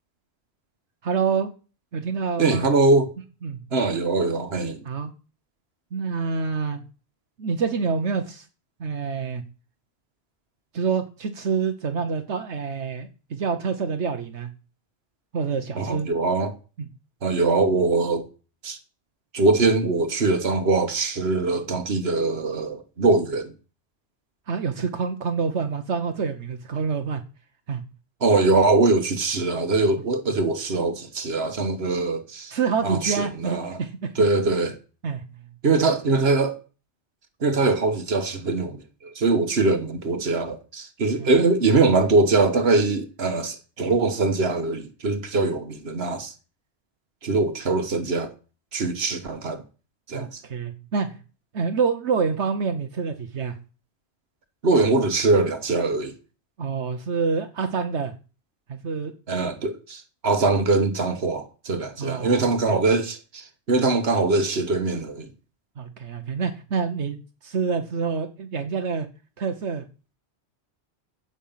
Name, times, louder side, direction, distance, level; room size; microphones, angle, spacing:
voice 1, 1.0-1.5 1.9-2.7 3.4-3.6 4.8-5.1 5.9-6.8 7.4-8.5 8.8-9.4 10.7-14.5 15.3-16.1 16.8-16.9 24.5-27.2 27.7-27.8 32.5-34.2 35.0-35.2 41.1-41.3 50.1-51.2 51.5-53.6 56.6-58.1 58.7-59.1 62.0-62.7 65.8-69.1 69.4-69.8, right 5 dB, 80° right, 1.4 m, -27 dB
voice 2, 2.4-3.1 3.7-4.8 15.8-16.5 17.2-18.3 18.6-18.8 19.3-23.5 28.2-32.5 32.8-33.8 34.2-34.8 35.6-36.6 37.4-46.3 47.2-48.3 48.7-49.6 50.1-50.4 54.6-56.1 59.3-65.3, right 3 dB, 65° right, 1.8 m, -22 dB
16.0 x 7.2 x 5.7 m
omnidirectional pair, 1.1 m